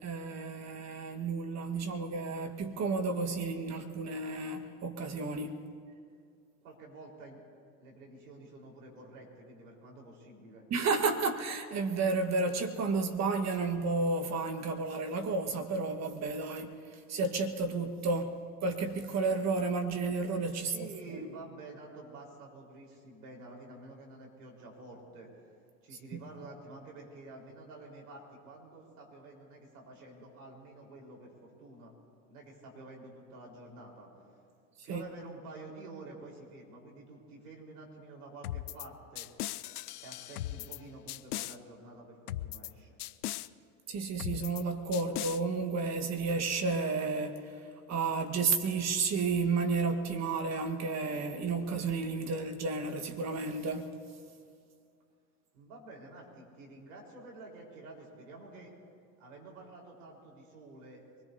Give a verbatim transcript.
eh, nulla, diciamo che è più comodo così in alcune occasioni. Qualche volta le previsioni sono pure corrette, quindi per quanto possibile. È vero, è vero, c'è quando sbagliano un po' fa incavolare la cosa, però vabbè dai, si accetta tutto, qualche piccolo errore, margine di errore ci sta. Sì, vabbè, tanto basta coprirsi bene alla fine, a meno che non è pioggia forte, ci si ripara un attimo, anche perché almeno dalle mie parti, quando sta piovendo non è che sta facendo, almeno quello per fortuna, non è che sta piovendo tutta la giornata. Piove Sì. per un paio di ore e poi si ferma, quindi tu ti fermi un attimino da qualche parte e aspetti un pochino, comunque poi la giornata per fortuna esce. Sì, sì, sì, sono d'accordo. Comunque si riesce a gestirsi in maniera ottimale anche in occasioni limite del genere, sicuramente. Va bene Marti, ti ringrazio per la chiacchierata e speriamo che, avendo parlato tanto di sole,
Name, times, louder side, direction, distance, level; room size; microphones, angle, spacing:
voice 1, 0.0-5.6 10.7-18.3 18.6-21.3 26.1-26.2 34.9-35.0 43.9-47.5 47.9-54.0, right 4 dB, 35° right, 1.6 m, -32 dB
voice 2, 6.6-7.4 7.8-10.7 20.7-25.3 25.8-31.9 32.3-34.1 34.8-39.3 40.0-43.0 55.5-58.7 59.2-61.0, right 2 dB, 75° right, 4.4 m, -49 dB
sound 1, 38.4-38.9 39.2-40.8 41.1-41.6 42.3-42.7 43.0-43.5 44.2-44.6 44.9-45.4, left 14 dB, 85° left, 0.6 m, -38 dB
24.0 x 20.5 x 2.8 m
hypercardioid pair, 85°, 45 cm